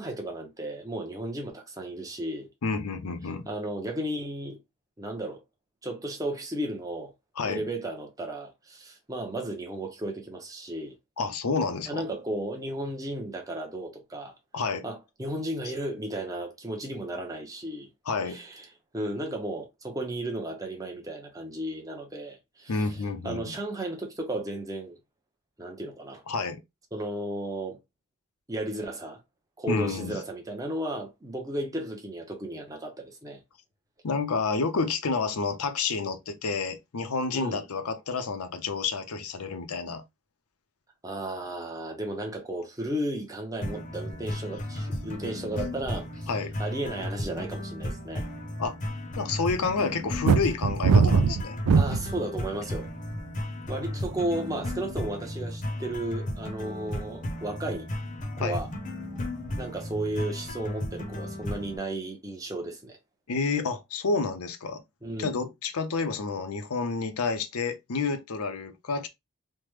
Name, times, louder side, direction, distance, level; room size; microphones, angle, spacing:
voice 1, 0.0-2.5 3.5-4.6 5.0-5.4 5.8-7.1 7.4-10.9 11.9-14.3 14.8-17.9 18.3-18.7 18.9-23.0 23.2-25.0 25.6-26.2 26.9-27.8 28.5-29.2 29.6-33.4 37.3-37.6 41.0-46.3 46.6-48.3 51.7-52.9 53.7-57.9 58.4-58.7 59.6-63.0 65.0-65.4, right 1 dB, 15° right, 0.6 m, -34 dB
voice 2, 2.6-3.5 7.4-7.6 11.2-12.0 14.5-14.8 18.1-18.4 22.7-23.5 26.3-26.6 29.7-30.2 34.0-40.0 46.3-46.5 48.6-48.8 49.2-51.6 58.4-58.6 63.3-64.8 65.2-69.1, left 4 dB, 85° left, 0.6 m, -29 dB
Soothing guitar, 43.6-61.8, left 1 dB, 35° left, 0.7 m, -34 dB
sound 1, 50.3-52.2 52.9-53.3, right 5 dB, 90° right, 0.4 m, -20 dB
3.3 x 2.1 x 3.0 m
head